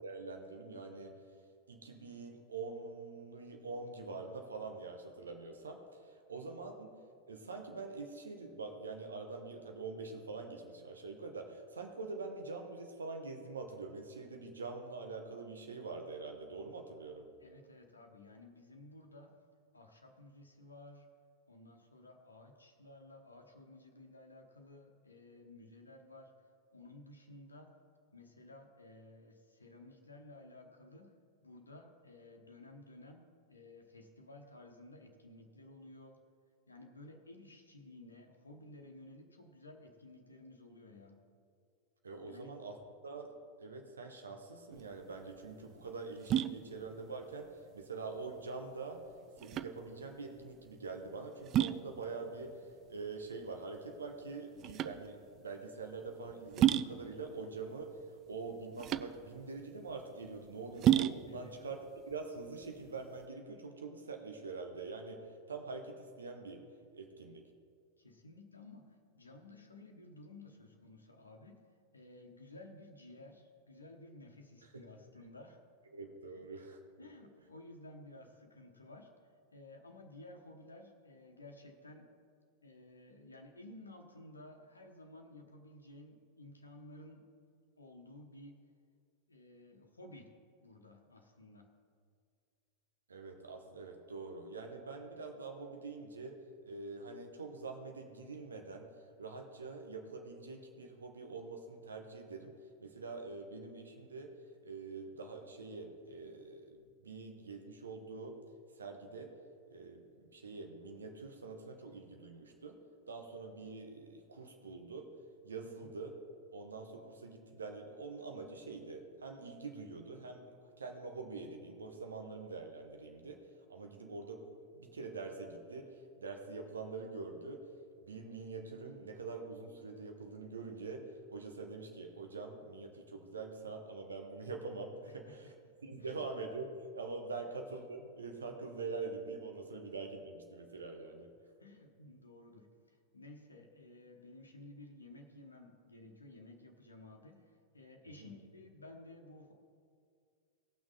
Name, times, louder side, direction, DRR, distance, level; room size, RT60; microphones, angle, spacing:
voice 1, 0.0-1.1 1.7-6.9 7.3-17.2 42.0-42.8 43.0-43.3 43.6-47.5 47.7-49.0 49.4-52.5 52.9-57.9 58.3-65.2 65.5-66.6 66.9-67.4 74.7-74.8 75.9-76.8 93.1-96.4 96.6-98.9 99.2-102.5 102.8-104.3 104.6-108.4 108.8-109.3 109.7-110.0 110.3-112.8 113.1-115.1 115.4-116.1 116.5-120.5 120.8-123.4 123.7-124.4 124.7-127.6 128.0-131.0 131.3-135.5 135.8-136.7 136.9-141.3 148.2-148.3, right 4 dB, 70° right, 4 dB, 1.0 m, -45 dB
voice 2, 17.4-19.4 19.7-21.1 21.5-26.3 26.7-27.8 28.1-31.2 31.4-36.2 36.7-41.2 42.2-42.6 61.3-61.6 68.0-71.7 71.9-75.6 76.3-76.5 77.0-82.1 82.6-87.3 87.7-88.6 89.3-90.3 90.6-91.7 115.6-115.9 135.0-135.5 136.0-136.2 137.4-137.5 141.6-149.5, left 2 dB, 80° left, 4 dB, 1.0 m, -55 dB
sound 1, 44.7-63.3, right 11 dB, 35° right, 0.3 m, -35 dB
18.0 x 6.1 x 4.1 m, 2.2 s
figure-of-eight pair, 90°, 0 cm